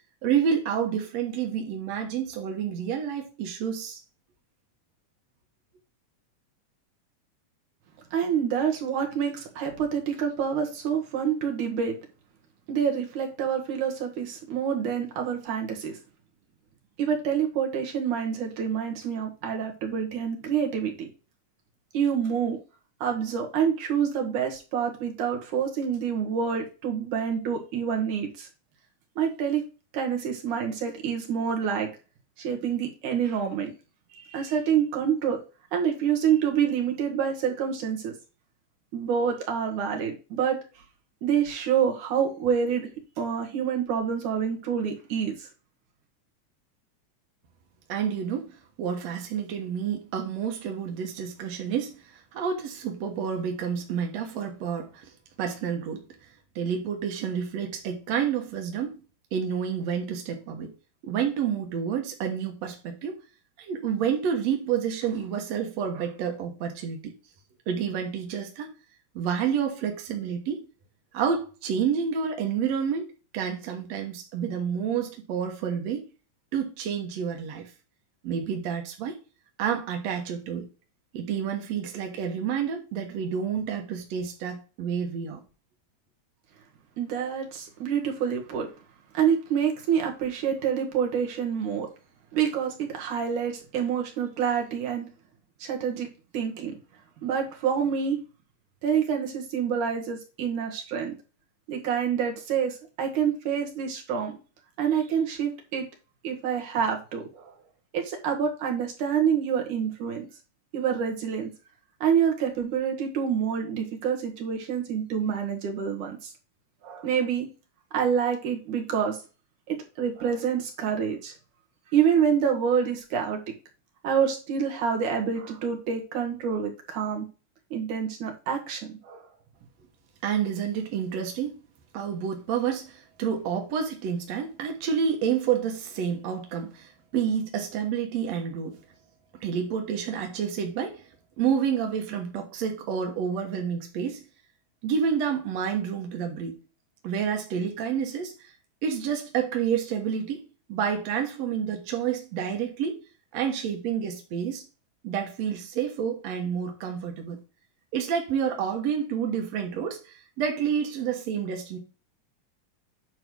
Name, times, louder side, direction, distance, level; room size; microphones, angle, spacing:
voice 1, 0.2-4.0 47.9-52.0 52.3-55.1 55.4-56.0 56.6-59.0 59.3-60.7 61.0-63.2 63.6-67.1 67.7-68.7 69.2-70.7 71.1-73.1 73.3-76.0 76.5-77.7 78.2-79.2 79.6-80.7 81.1-85.4 130.2-131.6 131.9-138.8 139.4-141.0 141.4-144.2 144.8-146.6 147.0-148.5 148.8-153.0 153.3-154.6 155.0-157.4 157.9-161.8, right 7 dB, 65° right, 2.4 m, -29 dB
voice 2, 8.1-12.0 12.7-15.9 17.0-21.1 21.9-22.6 23.0-28.5 29.2-29.6 29.9-31.9 32.4-33.7 34.1-35.4 35.7-38.1 38.9-40.6 41.2-42.9 43.2-45.5 87.0-88.7 89.1-91.9 92.3-95.1 95.6-96.8 97.2-98.2 98.8-101.1 101.7-104.4 104.8-105.9 106.2-107.5 107.9-110.2 110.7-111.5 112.0-116.3 116.8-117.5 117.9-119.2 119.7-121.3 121.9-123.4 124.0-127.3 127.7-129.3, right 7 dB, 80° right, 3.1 m, -27 dB
9.4 x 3.2 x 6.2 m
omnidirectional pair, 3.4 m